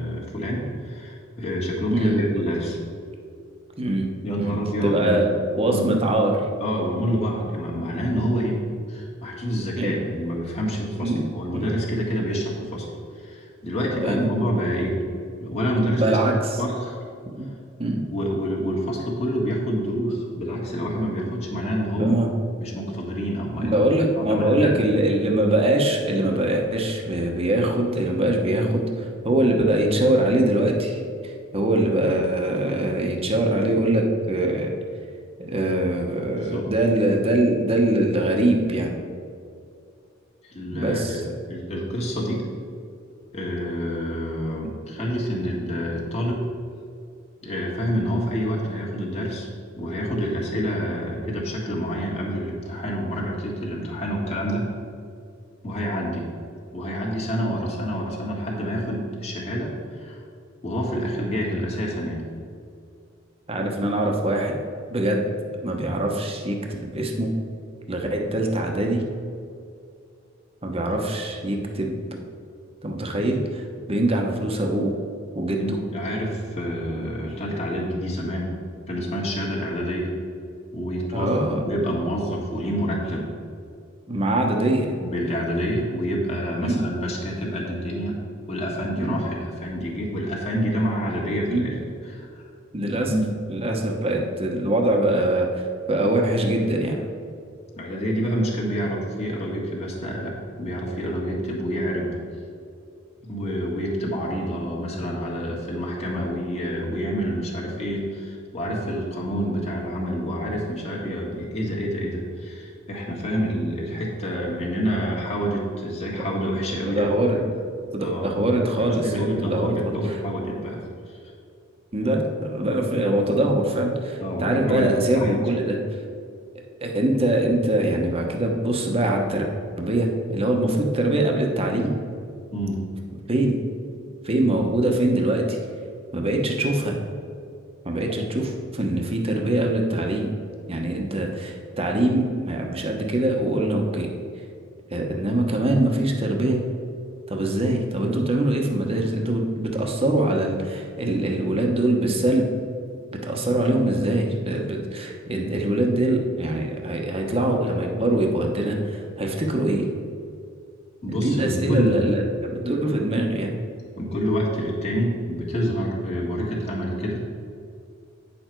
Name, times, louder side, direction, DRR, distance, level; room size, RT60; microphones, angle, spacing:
voice 1, 0.0-2.8 4.2-5.2 5.7-6.0 6.6-8.6 8.9-12.8 13.1-15.0 15.4-16.2 16.6-17.0 18.1-22.1 22.6-23.8 24.2-24.8 36.3-36.7 40.4-41.2 41.5-42.4 43.3-46.4 47.4-49.5 49.8-54.6 55.6-56.3 56.7-60.2 60.6-62.2 75.6-78.5 78.9-80.1 80.7-81.3 81.6-83.3 85.0-88.2 88.5-91.8 92.0-92.4 93.1-93.3 97.8-102.2 103.2-117.5 118.0-118.3 118.7-120.8 121.1-121.3 124.2-125.3 132.5-132.8 138.1-138.2 161.0-162.1 163.9-167.2, equal, 35° left, -3 dB, 1.6 m, -27 dB
voice 2, 1.9-2.2 3.8-6.4 9.8-10.0 11.0-11.2 11.5-11.7 14.0-14.2 16.0-16.6 17.3-17.5 17.8-18.0 21.9-22.3 23.6-34.7 35.5-38.9 40.7-41.2 63.5-64.6 64.9-65.2 65.6-66.6 66.8-67.3 67.9-69.0 70.6-72.0 72.8-74.9 75.3-75.7 81.1-81.7 84.1-84.9 86.6-86.9 89.0-89.2 91.4-91.7 92.7-93.1 93.5-97.0 116.9-117.4 117.9-119.8 120.0-120.2 121.9-125.8 126.8-129.4 129.8-132.0 133.3-133.6 134.2-135.6 136.1-137.0 137.8-140.3 140.7-144.1 144.9-146.6 147.3-152.5 153.1-159.9 161.1-163.6, right 1 dB, 30° right, 2 dB, 1.0 m, -23 dB
9.5 x 6.8 x 4.6 m, 2.4 s
head